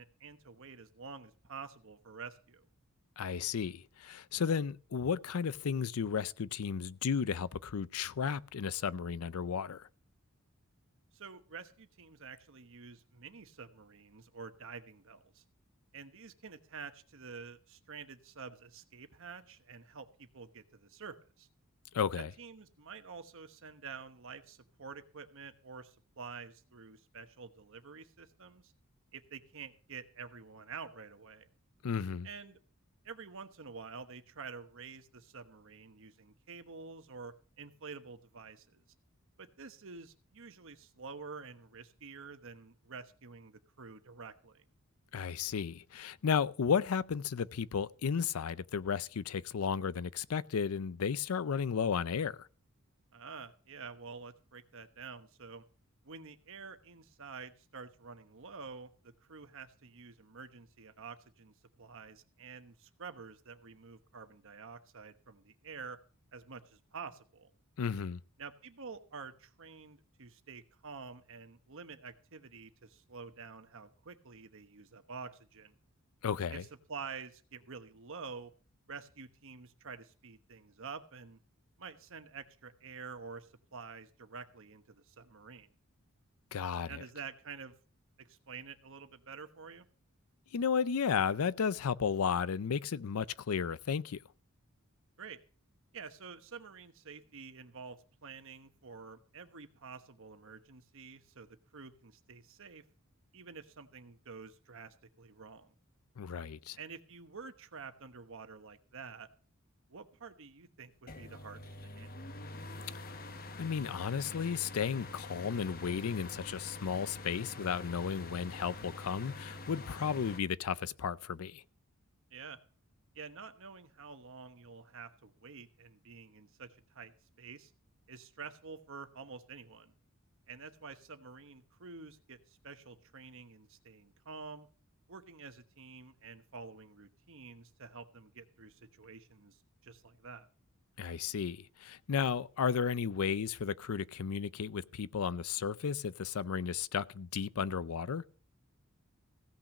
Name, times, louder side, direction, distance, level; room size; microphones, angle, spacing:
voice 1, 0.0-2.7 11.1-15.4 15.9-21.5 22.2-28.7 29.1-31.5 32.2-32.6 33.0-38.8 39.4-44.6 53.1-55.6 56.0-66.0 66.3-67.5 68.4-75.7 76.5-76.6 76.9-78.5 78.9-81.4 81.8-85.7 86.9-87.7 88.2-89.9 95.2-95.4 95.9-102.8 103.3-105.7 106.8-109.3 109.9-112.3 122.3-122.6 123.1-127.7 128.1-129.9 130.5-134.7 135.1-140.5, right 5 dB, 65° right, 1.2 m, -49 dB
voice 2, 3.2-9.9 21.9-22.3 31.8-32.3 45.1-52.5 67.8-68.2 76.2-76.6 86.5-87.0 90.5-94.2 106.2-106.8 113.1-113.2 113.6-121.6 141.0-148.2, left 6 dB, 80° left, 0.5 m, -34 dB
sound 1, 111.1-120.4, left 2 dB, 45° left, 0.9 m, -46 dB
16.0 x 5.9 x 6.5 m
head